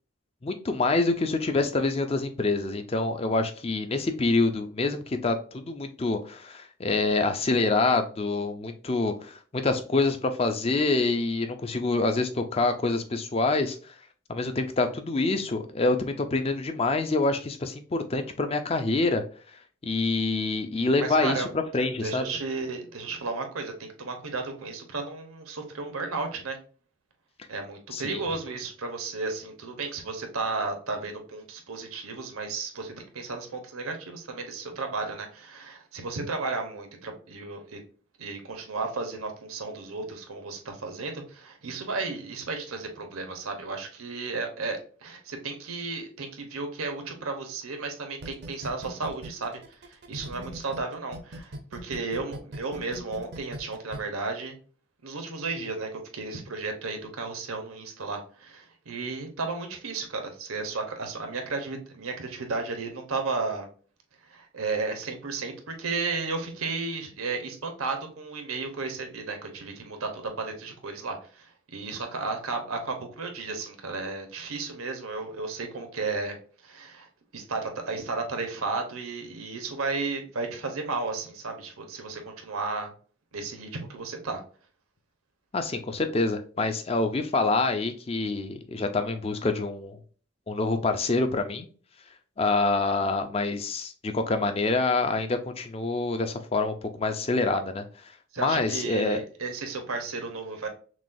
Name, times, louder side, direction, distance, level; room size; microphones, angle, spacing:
voice 1, 0.4-14.0 14.3-19.2 19.8-22.3 27.9-28.2 85.5-90.0 90.5-91.7 92.4-99.2, left 3 dB, 25° left, 0.4 m, -26 dB
voice 2, 21.0-21.5 21.8-26.6 27.5-37.8 38.2-49.6 49.9-54.6 55.0-63.7 64.3-76.4 76.6-77.1 77.3-82.9 83.3-84.4 98.3-100.7, right 3 dB, 85° right, 0.9 m, -34 dB
sound 1, 48.2-50.8 51.1-54.0, right 1 dB, 50° right, 0.6 m, -39 dB
6.1 x 2.3 x 2.6 m
head